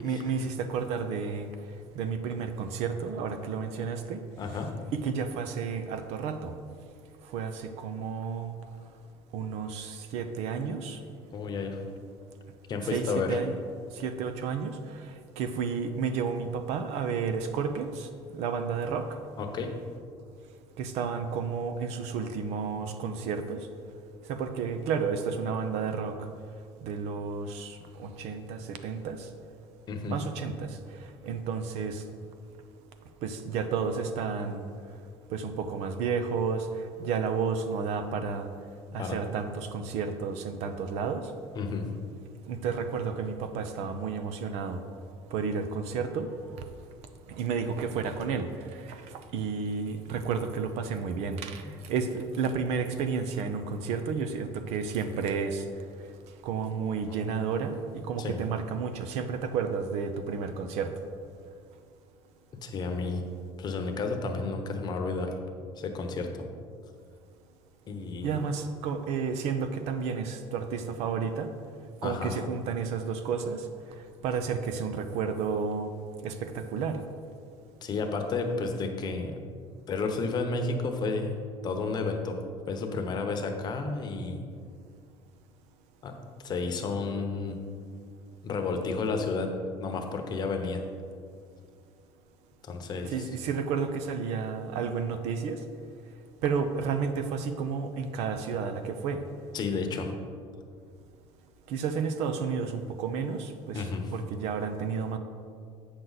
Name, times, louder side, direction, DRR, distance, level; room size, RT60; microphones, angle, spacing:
voice 1, 0.0-1.5 1.9-4.2 4.9-6.6 7.3-8.6 9.3-11.0 12.8-13.5 13.9-15.1 15.4-19.1 20.8-23.7 24.3-26.1 26.8-29.3 30.1-30.8 31.2-32.0 33.2-34.6 35.3-36.7 37.0-38.5 38.9-41.3 42.5-44.8 45.3-46.3 47.3-55.6 56.4-60.9 68.2-71.5 72.0-73.6 74.2-75.9 76.2-77.0 93.0-95.6 96.4-99.2 101.7-105.2, right 5 dB, 75° right, 8 dB, 0.7 m, -31 dB
voice 2, 4.4-4.7 11.3-11.8 12.7-13.4 19.4-19.7 29.9-30.2 39.0-39.2 41.5-41.9 58.2-58.4 62.5-63.2 63.6-65.3 65.8-66.4 67.9-68.4 72.0-72.4 77.8-79.4 79.9-81.4 81.6-82.4 82.7-84.5 86.0-86.2 86.4-87.6 88.4-89.5 89.8-90.8 92.6-93.1 99.5-100.1 103.7-104.0, left 4 dB, 40° left, 4 dB, 0.9 m, -31 dB
8.0 x 6.1 x 4.0 m, 2.2 s
cardioid pair, 130°, 11 cm